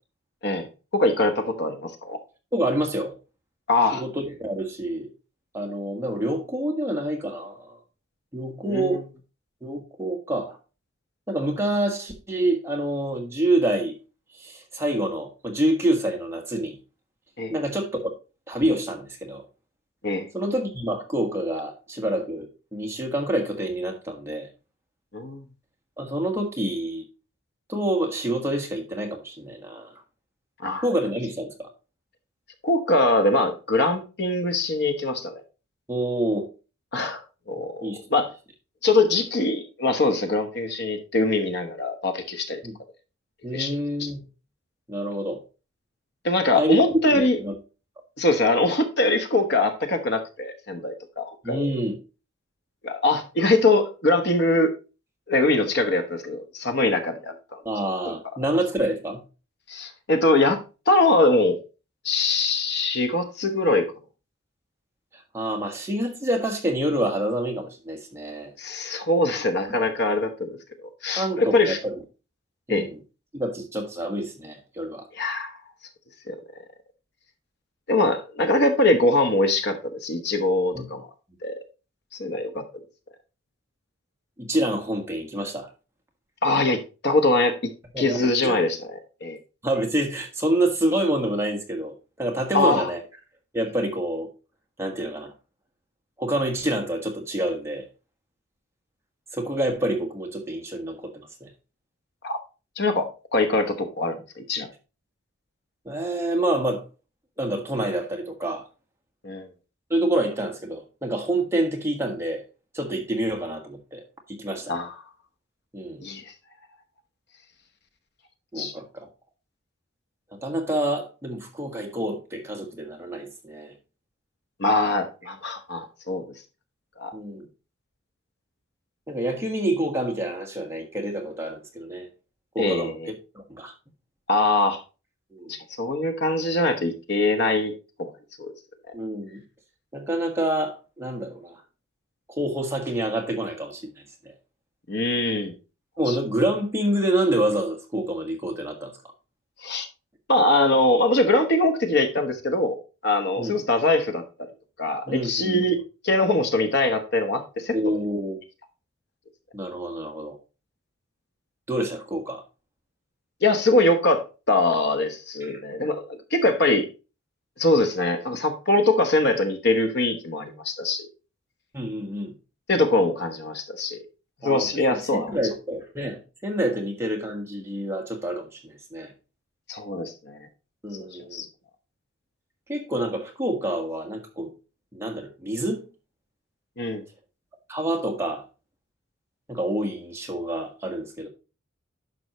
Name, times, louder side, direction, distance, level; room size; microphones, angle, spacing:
voice 1, 0.9-2.2 3.7-4.0 8.6-9.0 17.4-17.5 20.0-20.3 25.1-25.4 30.6-30.8 32.6-35.3 36.9-37.2 37.5-38.3 38.8-42.6 43.5-44.1 46.2-47.4 48.2-51.7 52.8-54.7 55.3-57.6 59.7-60.6 60.9-61.6 62.0-63.9 68.6-70.5 71.0-71.8 72.7-72.9 75.1-75.6 76.3-76.4 77.9-81.1 81.4-81.6 82.1-82.7 86.4-87.7 88.0-89.4 92.5-92.9 102.2-102.4 102.8-104.7 109.2-109.5 114.7-114.9 116.0-116.2 118.6-118.7 124.6-126.2 127.0-127.1 132.6-133.1 134.3-134.8 135.5-137.7 138.0-138.1 138.4-138.5 144.9-145.5 146.1-146.2 149.6-149.9 150.3-152.8 153.0-154.5 154.8-155.8 156.0-157.8 163.4-166.9 167.6-171.1 172.7-174.0 174.4-175.4 179.7-180.5 181.3-181.5 186.8-187.0, left 2 dB, 50° left, 1.0 m, -22 dB
voice 2, 2.5-3.1 3.9-5.1 5.5-7.8 8.3-9.0 9.6-10.6 11.3-13.9 14.4-16.8 17.5-18.1 18.5-19.5 20.3-24.5 26.0-27.0 27.7-29.9 30.8-31.7 35.9-36.5 37.8-38.0 42.6-42.8 43.4-44.2 44.9-45.4 46.6-46.8 47.1-47.5 51.4-52.0 57.6-59.2 65.1-68.5 71.1-71.9 72.7-73.0 73.3-75.0 80.7-80.9 84.4-85.7 87.9-88.6 89.6-93.0 93.5-94.3 94.8-95.3 96.2-97.9 99.3-101.5 105.8-106.9 107.4-108.7 109.9-112.4 112.7-114.8 115.7-116.0 118.5-119.1 120.3-123.7 127.1-127.5 129.1-132.1 132.5-133.7 135.3-135.5 138.9-139.4 139.9-141.6 142.3-143.9 146.0-148.9 153.4-153.5 155.1-155.6 157.7-158.4 159.5-160.4 161.7-162.4 165.4-165.6 171.7-172.3 174.4-179.1 180.8-181.4 182.7-184.5 184.9-185.9 187.7-188.4 189.5-191.3, right 1 dB, 10° right, 1.5 m, -27 dB
11.0 x 6.2 x 3.1 m
head